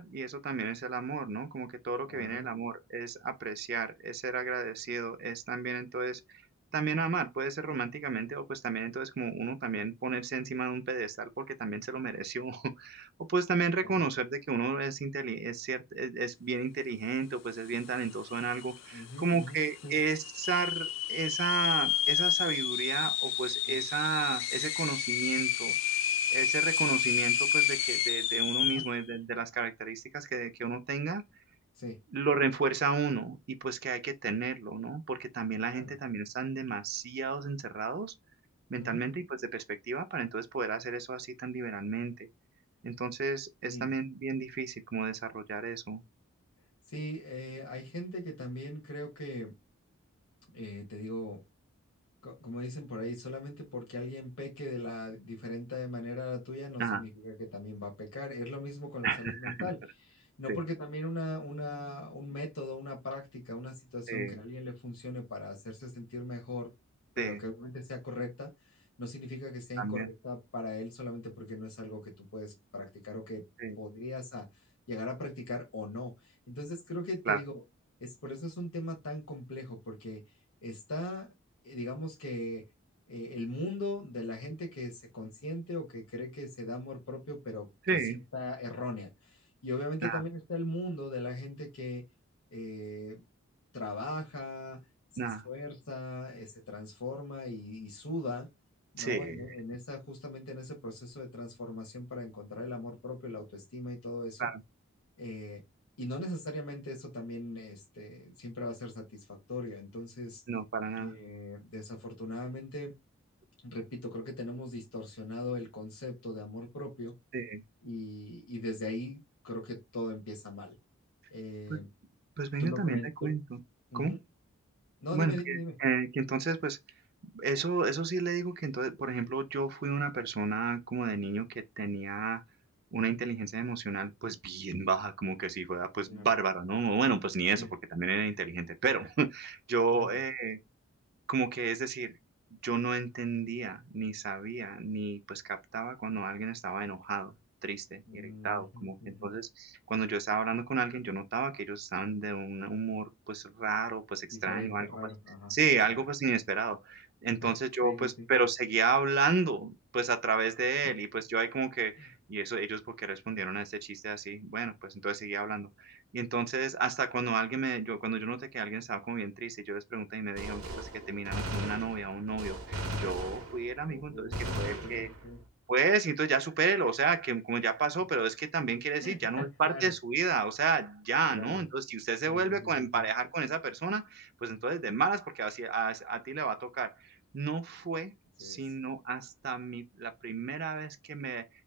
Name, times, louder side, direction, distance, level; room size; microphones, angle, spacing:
voice 1, 0.0-6.2 6.7-25.7 26.3-31.2 32.1-38.1 38.7-42.3 42.8-46.0 56.8-57.0 59.0-59.7 60.5-60.6 64.1-64.4 67.2-67.4 69.8-70.1 73.6-73.8 77.3-77.4 87.9-88.2 90.0-90.2 95.2-95.5 99.0-99.5 104.4-104.6 110.5-111.2 117.3-117.6 121.7-121.8 122.4-123.6 123.9-124.2 125.1-126.8 127.3-132.4 132.9-140.6 141.3-142.1 142.5-147.3 147.6-154.9 155.5-175.1 175.7-186.9 187.3-188.1 188.4-191.5, right 5 dB, 45° right, 0.4 m, -32 dB
voice 2, 2.1-2.4 13.8-14.0 18.9-19.9 23.7-23.8 28.6-28.8 31.8-32.0 35.7-35.9 38.7-39.0 43.6-43.9 46.9-49.5 50.5-51.4 52.2-59.8 60.1-66.7 67.2-68.5 69.0-73.4 73.8-74.5 74.9-76.1 76.5-77.6 78.0-80.2 80.6-81.3 81.6-82.6 83.1-92.0 92.5-93.2 93.7-94.8 95.2-98.5 98.9-104.5 105.2-105.6 106.0-110.4 111.0-112.9 113.6-117.1 117.8-120.8 121.3-121.9 122.6-123.3 123.9-124.2 125.0-125.7 136.1-136.3 137.6-137.7 139.9-140.2 148.1-149.3 154.3-155.5 155.8-156.0 157.4-157.5 157.8-158.1 162.0-162.1 173.8-175.4 179.0-179.9 181.3-181.6 182.3-183.0 188.4-188.6, left 1 dB, 85° left, 1.0 m, -39 dB
sound 1, 18.0-18.1 18.3-18.9 19.4-19.5 20.2-29.0, left 11 dB, 60° left, 0.3 m, -30 dB
Gunshot gunfire, 170.4-173.9 174.3-175.4, equal, 80° right, 0.9 m, -37 dB
3.1 x 2.6 x 3.4 m
head